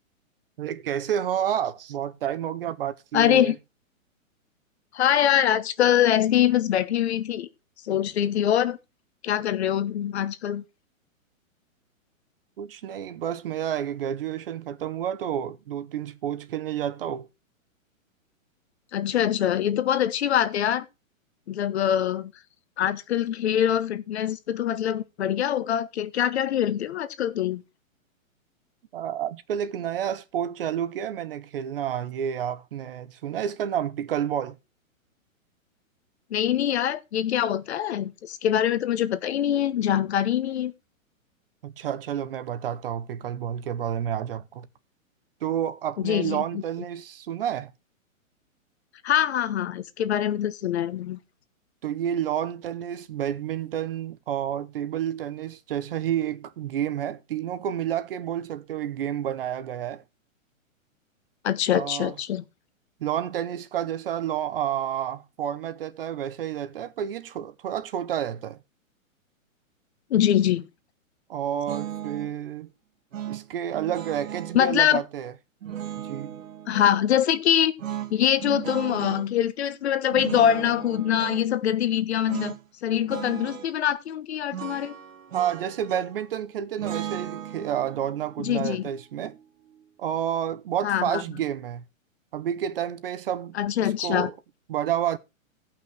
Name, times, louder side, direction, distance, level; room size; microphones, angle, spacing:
voice 1, 0.6-3.5 12.6-17.3 28.9-34.6 41.6-44.7 45.4-47.7 51.8-60.0 61.7-62.1 63.0-68.6 71.3-72.7 73.3-75.3 76.0-76.4 85.3-89.4 90.0-91.8 92.3-94.3 94.7-95.2, right 10 dB, 45° right, 0.8 m, -30 dB
voice 2, 3.1-3.6 4.9-7.5 7.8-8.8 9.2-10.6 18.9-20.9 21.5-22.3 22.8-27.6 36.3-40.7 46.0-46.6 49.0-51.2 61.4-62.4 70.1-70.7 74.5-75.0 76.7-77.7 78.1-85.0 88.4-88.9 90.8-91.2 93.5-94.3, left 10 dB, 50° left, 1.2 m, -24 dB
sound 1, 71.7-72.3 73.1-74.6 75.6-77.0 77.8-79.3 80.1-81.5 82.3-82.6 82.9-83.7 84.5-86.3 86.8-89.9, right 10 dB, 70° right, 1.7 m, -36 dB
16.5 x 5.8 x 4.5 m
hypercardioid pair, 165°, 41 cm